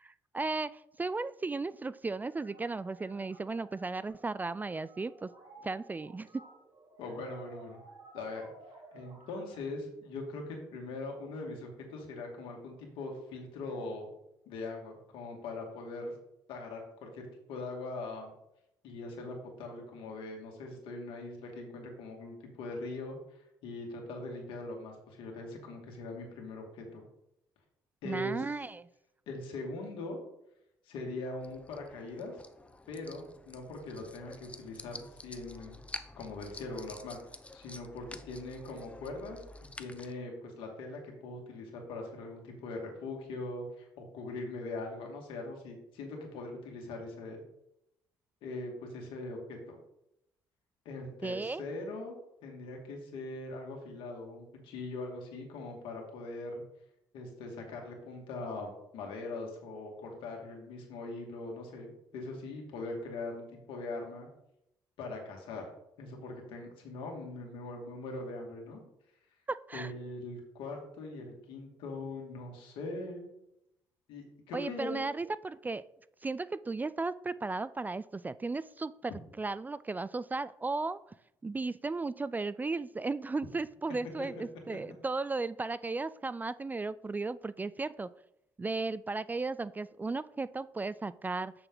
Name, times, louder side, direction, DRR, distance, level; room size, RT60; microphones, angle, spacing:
voice 1, 0.0-5.3 5.6-6.4 28.0-28.9 51.2-51.6 69.5-69.9 74.5-75.8 76.2-79.1 79.4-81.0 81.4-88.1 88.6-91.5, right 3 dB, 20° right, 17 dB, 0.3 m, -35 dB
sound 1, 2.2-9.6, right 2 dB, 50° right, 2.5 m, -55 dB
voice 2, 7.0-7.8 8.1-8.5 8.9-14.1 14.5-16.1 16.5-18.3 18.8-23.2 23.6-27.0 28.0-28.4 29.3-30.2 30.9-32.3 32.9-35.8 36.2-37.2 37.5-39.4 39.8-47.4 48.4-49.4 49.7-49.8 50.8-52.2 52.4-56.6 57.1-64.3 65.0-65.7 66.0-68.8 69.7-73.3 74.1-75.1 84.2-84.3, left 2 dB, 75° left, 1 dB, 2.4 m, -41 dB
sound 2, 31.4-40.1, left 2 dB, 15° left, 0.8 m, -49 dB
7.3 x 6.8 x 4.0 m, 0.82 s
supercardioid pair, 70°, 9 cm